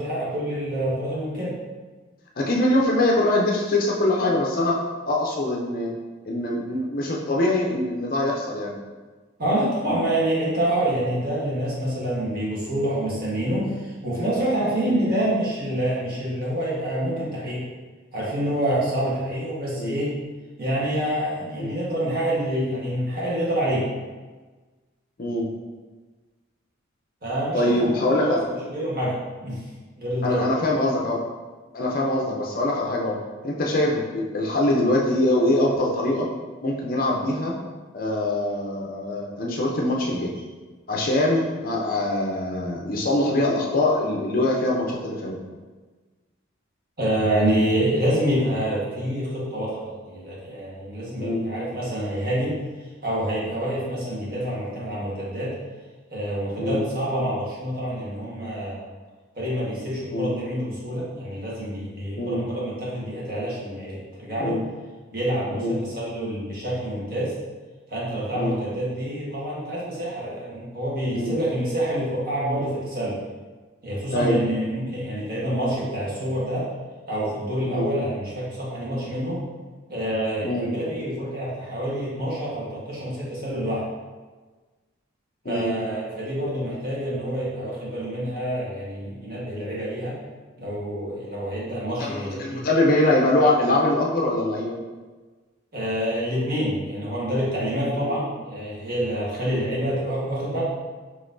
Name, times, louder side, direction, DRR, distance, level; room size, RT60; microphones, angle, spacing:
voice 1, 0.0-1.5 6.7-6.8 9.4-17.6 18.1-20.1 20.6-23.8 27.2-28.4 28.7-29.1 29.4-29.6 30.0-30.5 47.0-52.6 53.0-55.5 56.1-58.7 59.4-64.6 65.1-67.3 67.9-73.1 73.8-76.6 77.1-79.4 79.9-83.8 85.5-90.2 90.6-92.6 95.7-100.6, right 1 dB, 45° right, -6 dB, 1.3 m, -27 dB
voice 2, 2.4-4.8 5.0-5.9 6.2-8.8 14.8-15.0 19.8-19.9 21.6-21.7 25.2-25.5 27.5-28.4 30.2-31.2 31.7-33.2 33.4-36.3 36.6-37.5 37.9-40.3 40.9-45.4 51.2-51.4 56.6-56.8 60.1-60.3 62.2-62.4 64.4-64.6 65.5-65.8 68.3-68.5 71.1-71.3 74.1-74.4 77.6-77.9 80.4-80.7 85.4-85.7 92.0-94.8 97.9-98.1 99.4-99.6, left 1 dB, 45° left, -1 dB, 0.5 m, -23 dB
5.5 x 3.0 x 2.6 m, 1.3 s
head